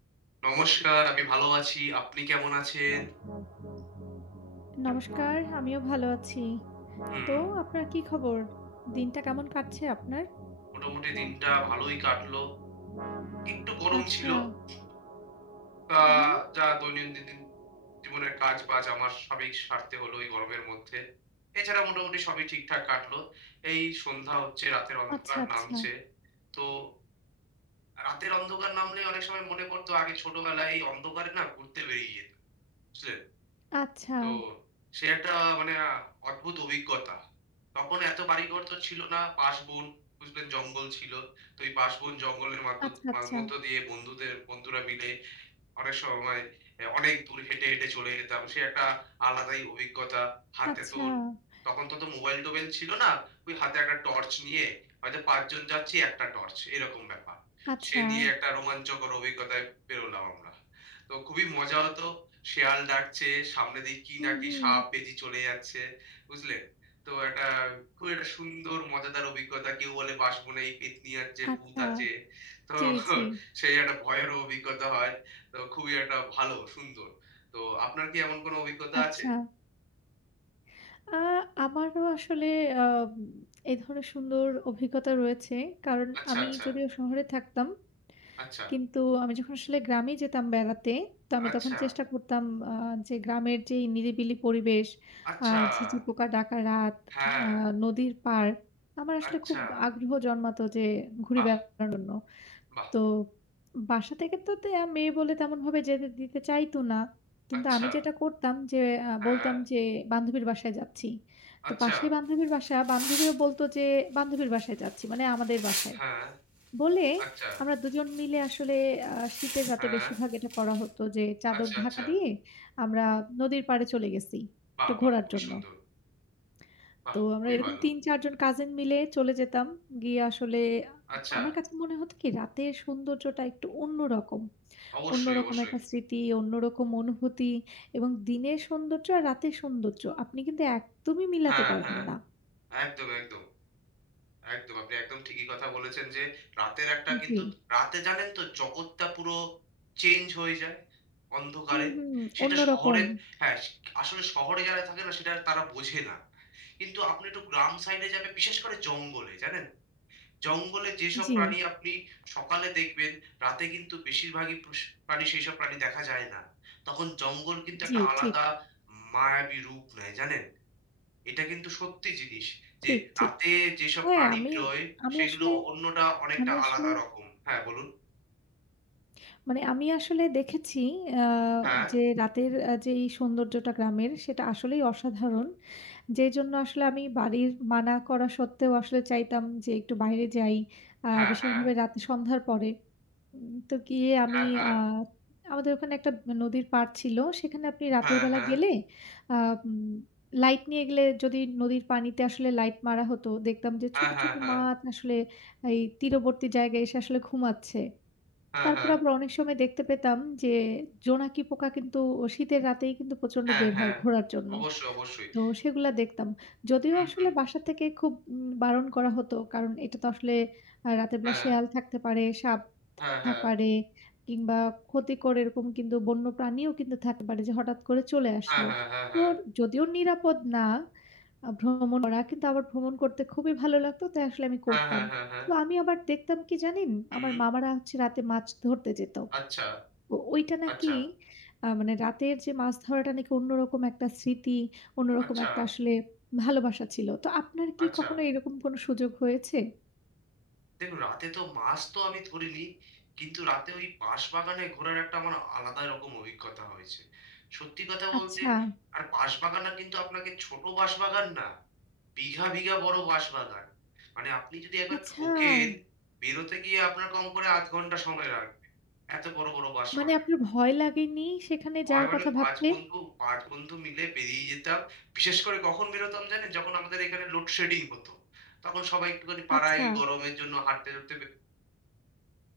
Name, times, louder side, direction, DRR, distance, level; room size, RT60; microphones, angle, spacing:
voice 1, 0.4-3.1 7.1-7.4 10.8-12.5 13.5-14.5 15.9-17.4 18.0-21.0 21.5-26.0 26.6-26.9 28.0-32.2 32.9-33.2 34.2-34.5 34.9-37.2 37.7-39.9 40.2-45.4 45.8-46.4 46.8-48.9 49.2-50.3 50.5-51.1 51.6-53.2 53.5-54.7 55.0-57.3 57.6-59.6 59.9-62.1 62.4-66.6 67.1-77.1 77.5-79.3 86.3-86.7 88.5-88.7 91.4-91.9 95.3-96.0 97.1-97.6 99.2-99.8 101.4-101.5 102.7-102.9 107.7-108.0 109.2-109.5 111.6-112.1 115.9-116.3 117.4-117.6 119.8-120.1 121.5-122.1 124.8-125.1 125.4-125.7 127.0-127.2 127.4-127.8 131.1-131.5 134.9-135.7 141.5-142.1 142.7-143.4 144.4-147.4 147.7-149.5 150.0-150.8 151.3-151.9 152.2-153.0 153.4-153.7 153.9-156.2 156.5-159.6 160.1-163.2 163.4-168.5 168.9-170.4 171.4-172.5 172.8-177.9 181.6-181.9 191.1-191.7 194.3-194.7 198.0-198.6 203.9-204.6 208.5-208.9 213.5-214.0 214.5-215.3 216.9-217.0 221.2-221.5 223.0-223.5 228.5-229.3 234.7-235.5 237.1-237.4 239.3-239.8 240.9-241.0 245.2-245.6 248.0-248.1 250.8-252.7 253.2-258.5 258.9-261.5 262.2-263.6 264.0-264.9 265.2-265.8 266.2-268.5 269.1-270.1 271.9-281.2, right 4 dB, 55° right, 6 dB, 4.2 m, -31 dB
sound 1, 2.9-18.9, right 2 dB, 40° right, 1.4 m, -44 dB
voice 2, 4.8-6.6 7.3-8.5 8.9-10.3 13.9-14.5 16.2-16.4 25.1-25.9 33.7-34.4 42.8-43.5 50.7-51.4 57.6-58.3 64.2-64.8 71.4-72.1 72.8-73.4 78.9-79.5 80.7-87.8 88.2-88.4 88.7-96.9 97.3-98.6 99.0-102.6 102.9-103.2 103.7-107.1 107.5-116.0 116.7-117.2 117.6-124.5 124.9-125.6 127.1-131.0 131.3-140.8 141.1-142.2 147.1-147.5 151.7-153.2 161.1-161.5 167.8-168.3 172.9-173.3 174.0-174.7 175.0-175.6 176.4-177.0 179.2-192.8 193.3-195.0 195.4-200.1 200.3-203.9 204.3-207.9 208.6-214.6 215.3-220.5 220.8-222.6 223.2-228.7 229.1-230.9 231.1-235.1 235.5-239.3 240.1-246.0 246.3-249.7 258.1-258.7 264.9-265.7 269.9-272.8 279.5-280.0, left 3 dB, 30° left, 15 dB, 0.5 m, -29 dB
sound 2, 112.3-113.4 113.7-115.9 116.2-116.3 116.9-119.7 120.0-120.9, right 1 dB, 5° right, 5.8 m, -37 dB
18.0 x 6.1 x 3.5 m, 0.28 s
head